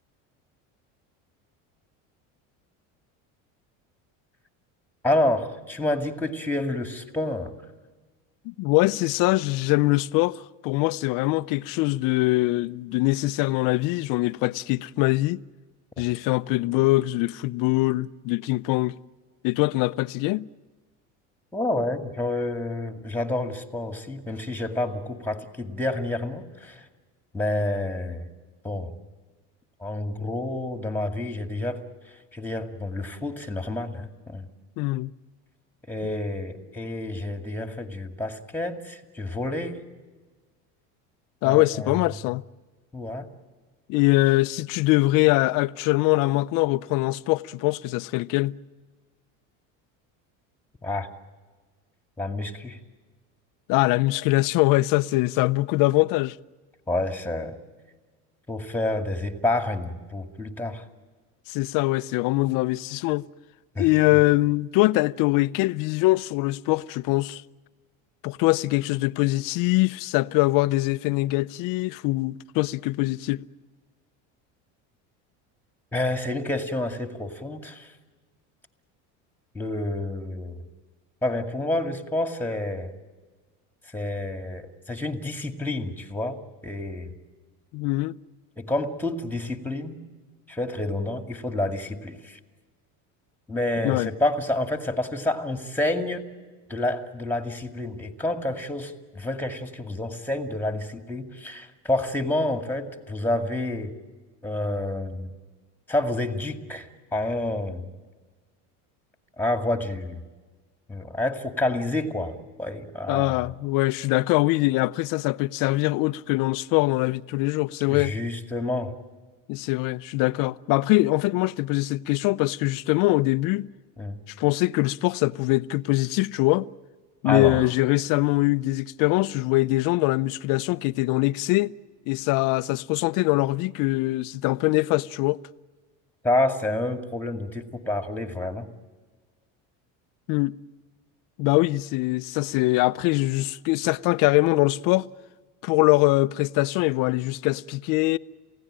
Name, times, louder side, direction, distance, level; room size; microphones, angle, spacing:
voice 1, 5.0-7.5 16.0-16.1 21.5-26.9 27.3-28.2 28.6-28.9 29.8-31.8 32.3-34.5 35.9-39.8 41.4-41.9 42.9-43.3 50.8-51.1 52.2-52.8 56.9-57.6 58.5-60.8 63.8-63.9 75.9-77.9 79.5-80.6 81.2-82.9 83.9-86.4 86.6-87.1 88.6-90.0 90.5-92.4 93.5-96.3 96.7-103.9 104.4-105.3 105.9-107.9 109.4-110.2 110.9-113.5 117.9-118.9 124.0-124.2 127.2-127.7 136.2-138.7, left 1 dB, 5° left, 2.2 m, -28 dB
voice 2, 8.5-15.4 16.0-18.9 19.4-20.4 34.8-35.1 41.4-42.4 43.9-48.6 53.7-56.4 61.5-63.3 63.8-67.4 68.2-73.4 87.7-88.2 93.8-94.1 113.1-118.2 119.5-123.7 124.4-126.7 127.2-131.8 132.1-135.4 140.3-140.6 141.4-145.1 145.6-148.2, left 20 dB, 60° left, 0.7 m, -23 dB
28.5 x 17.0 x 8.9 m
supercardioid pair, 120°, 38 cm